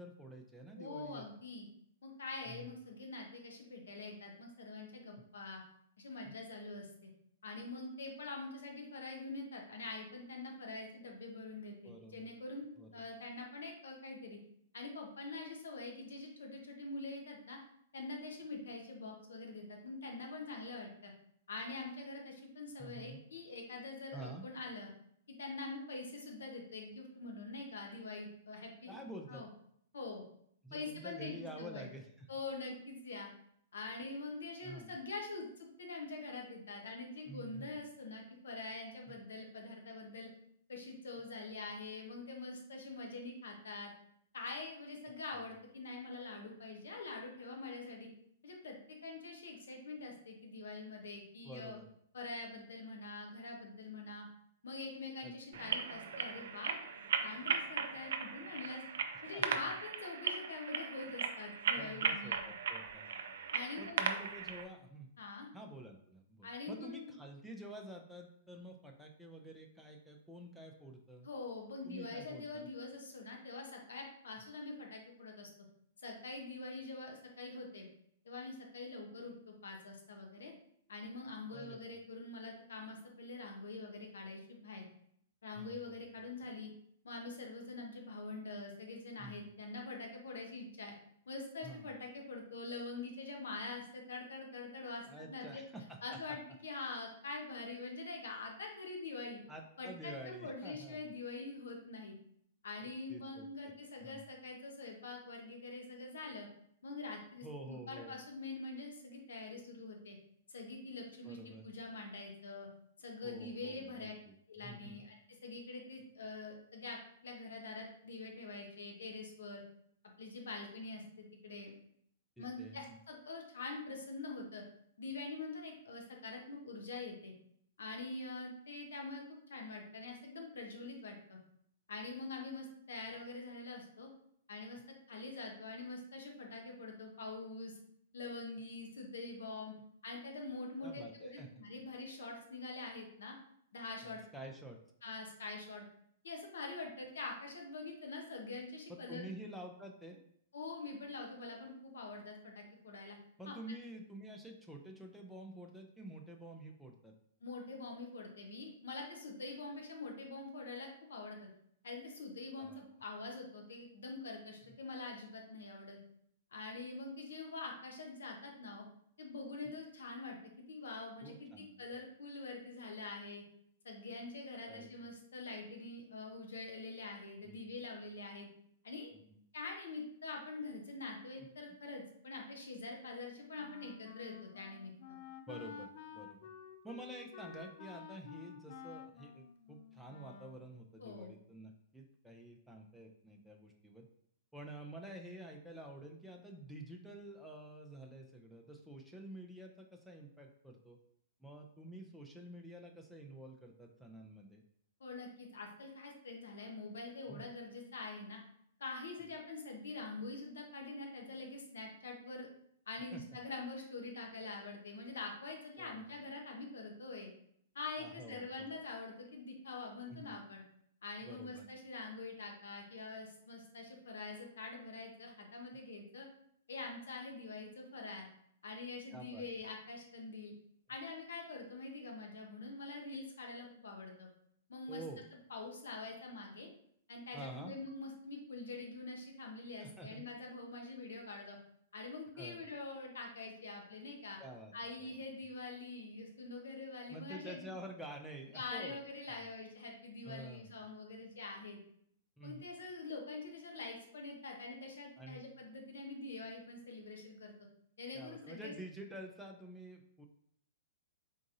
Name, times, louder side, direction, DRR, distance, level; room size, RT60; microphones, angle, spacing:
voice 1, 0.0-1.3 2.5-2.7 6.2-6.3 11.8-12.3 12.8-13.0 22.8-23.2 24.1-24.4 28.9-29.4 30.6-32.3 34.6-34.9 37.3-37.7 39.1-39.2 51.4-51.9 55.2-55.3 59.3-59.6 61.7-63.1 63.8-65.1 65.5-71.3 71.8-72.7 81.5-82.0 85.6-86.5 89.2-89.4 91.6-91.9 95.0-96.4 99.5-101.1 103.1-103.7 104.0-104.2 107.4-108.1 111.2-111.7 113.2-114.3 114.6-115.0 122.4-123.0 140.8-141.5 144.0-144.8 148.9-150.2 153.4-157.1 162.6-162.8 171.2-171.8 174.7-175.1 177.4-177.7 179.1-179.4 181.4-181.5 185.5-186.4 186.8-194.1 194.5-201.0 201.4-204.6 207.3-207.4 213.1-213.2 215.8-216.0 218.0-218.7 220.1-220.3 221.3-221.7 229.1-229.5 234.9-235.2 237.3-237.7 239.8-240.2 242.3-242.6 244.4-244.7 245.0-245.2 247.1-249.0 249.3-249.5 250.2-250.7 252.4-252.6 255.2-255.4 258.1-260.3, right 1 dB, ahead, 0 dB, 0.5 m, -50 dB
voice 2, 0.8-1.7 2.0-5.6 6.0-7.1 7.4-12.7 12.9-14.4 14.7-17.6 17.9-21.1 21.5-24.9 25.3-28.9 29.3-29.5 29.9-30.2 30.7-31.9 32.3-33.3 33.7-40.3 40.7-43.9 44.3-48.1 48.4-51.8 52.1-54.3 54.6-56.8 57.2-58.8 59.2-62.4 63.5-64.0 65.2-65.5 66.4-67.1 71.2-75.5 76.0-77.9 78.2-80.5 80.9-84.8 85.4-86.7 87.0-90.9 91.3-95.6 96.0-99.4 99.8-102.2 102.6-106.5 106.8-110.2 110.5-112.7 113.0-114.1 114.5-115.1 115.4-119.6 120.2-121.7 122.4-124.6 125.0-127.3 127.8-131.4 131.9-134.1 134.5-134.8 135.1-137.8 138.1-139.7 140.0-143.4 143.7-144.2 145.0-145.9 146.2-149.3 150.5-153.2 153.5-153.6 157.4-161.5 161.8-162.7 163.0-166.0 166.5-168.8 169.2-173.4 173.8-178.5 178.8-179.1 179.5-185.2 191.0-191.3 205.0-208.4 208.8-212.5 212.9-217.3 217.7-220.6 221.0-226.3 226.7-228.3 228.6-230.5 230.9-234.3 234.7-235.0 235.5-236.7 237.1-241.6 241.9-244.4 244.7-247.7 248.5-251.8 252.4-257.5 258.0-258.7, left 3 dB, 75° left, 1 dB, 0.9 m, -45 dB
sound 1, 55.5-64.6, right 6 dB, 65° right, 0.4 m, -38 dB
Wind instrument woodwind instrument, 183.6-190.7, left 7 dB, 55° left, 0.3 m, -51 dB
3.9 x 3.5 x 2.6 m, 0.68 s
hypercardioid pair, 110°, 0 cm